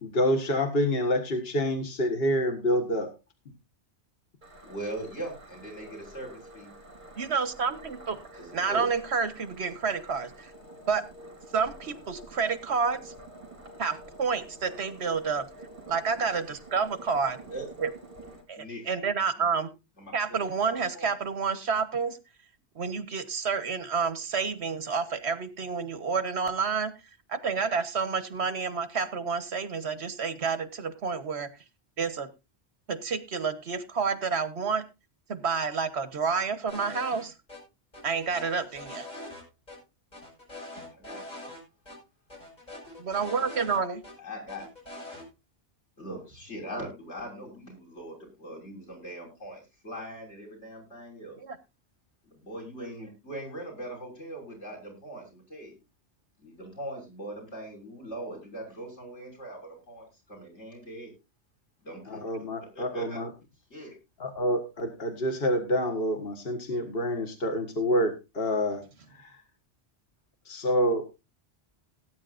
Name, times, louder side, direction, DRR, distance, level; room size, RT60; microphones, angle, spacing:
voice 1, 0.0-3.1 62.1-63.3 64.2-68.8 69.1-69.4 70.5-71.0, equal, 55° left, 4 dB, 1.8 m, -27 dB
sound 1, 4.4-18.4, right 1 dB, 45° right, 4.2 m, -48 dB
voice 2, 4.6-6.7 8.3-8.9 17.5-17.7 18.6-18.9 20.0-21.1 40.9-41.2 44.2-44.7 46.0-51.4 52.3-55.7 56.4-61.1 61.8-62.2 62.7-63.2 63.7-63.9, right 1 dB, 85° left, 2 dB, 6.4 m, -41 dB
voice 3, 7.2-8.2 8.5-10.5 10.9-11.0 11.5-13.1 13.8-15.4 15.9-17.4 17.8-17.9 18.5-19.7 20.1-22.2 22.8-26.9 27.3-31.5 32.0-32.3 32.9-34.8 35.3-37.3 38.0-39.1 43.0-44.0 51.4-51.6, right 5 dB, 70° right, 12 dB, 1.4 m, -29 dB
sound 2, 36.7-37.2 37.5-37.6 37.9-39.4 39.7-39.8 40.1-41.6 41.9-42.0 42.3-44.1 44.5-45.2, left 1 dB, 40° left, 6.2 m, -43 dB
18.5 x 9.4 x 2.5 m, 0.26 s
omnidirectional pair, 1.2 m